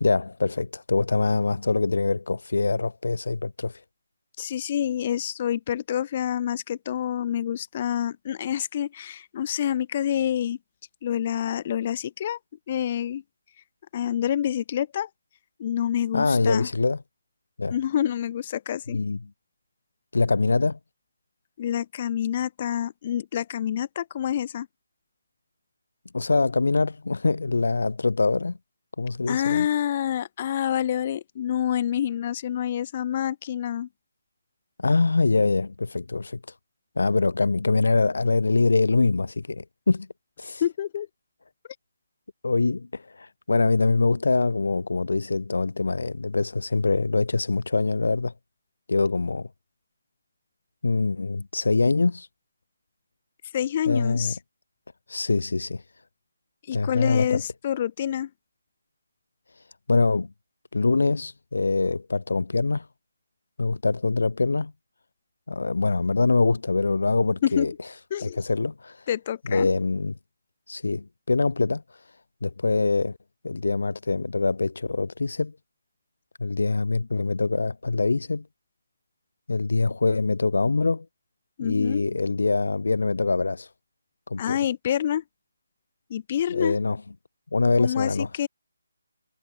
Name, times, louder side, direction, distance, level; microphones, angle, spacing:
voice 1, 0.0-3.8 16.1-17.0 17.6-17.8 18.9-19.2 20.1-20.8 26.1-28.6 29.0-29.7 34.8-36.4 37.0-40.1 40.4-40.6 42.4-48.3 48.9-49.5 50.8-52.3 53.9-54.3 55.1-55.8 56.7-57.4 59.9-60.3 60.7-62.9 63.6-64.7 65.5-67.7 68.2-69.0 69.5-70.1 70.7-71.8 72.4-73.2 73.4-75.6 76.4-78.5 79.5-81.1 81.6-83.7 84.3-84.6 86.5-87.0 87.5-88.3, left 3 dB, 70° left, 0.7 m, -24 dB
voice 2, 4.4-10.6 11.0-12.4 12.7-13.2 13.9-15.1 15.6-16.7 17.7-19.0 21.6-24.7 29.3-33.9 40.6-41.1 53.5-54.4 56.7-58.3 67.4-67.7 68.1-68.4 69.1-69.7 81.6-82.0 84.4-85.2 86.1-86.8 87.8-88.5, left 10 dB, 35° left, 1.0 m, -27 dB
figure-of-eight pair, 155°, 0 cm